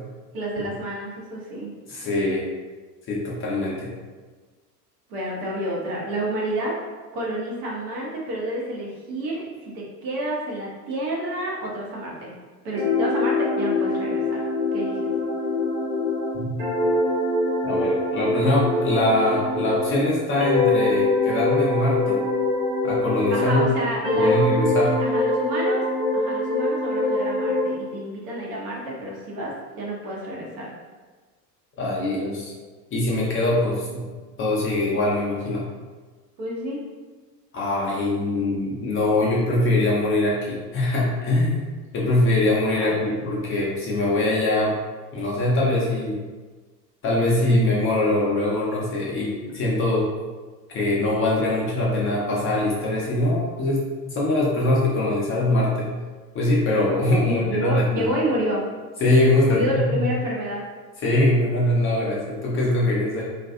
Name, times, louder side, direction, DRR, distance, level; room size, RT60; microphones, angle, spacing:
voice 1, 0.3-1.7 5.1-6.8 7.1-12.3 12.6-14.4 14.7-15.1 23.3-24.5 25.0-25.8 26.1-30.7 36.4-36.8 42.7-43.2 57.2-58.6 59.5-60.6, right 1 dB, 55° right, -3 dB, 0.9 m, -29 dB
voice 2, 1.9-2.4 3.1-3.9 16.3-16.6 17.6-22.2 22.8-23.6 24.1-25.0 31.8-32.5 32.9-34.1 34.4-35.7 37.5-44.7 45.1-46.2 47.0-50.1 50.7-55.9 56.3-58.1 59.0-60.0 61.0-63.2, left 1 dB, 25° left, -4 dB, 0.5 m, -22 dB
sound 1, 12.7-20.0 20.3-23.7 24.0-27.7, left 2 dB, 90° right, 1.2 m, -23 dB
2.4 x 2.3 x 2.6 m, 1.3 s
hypercardioid pair, 75°, 48 cm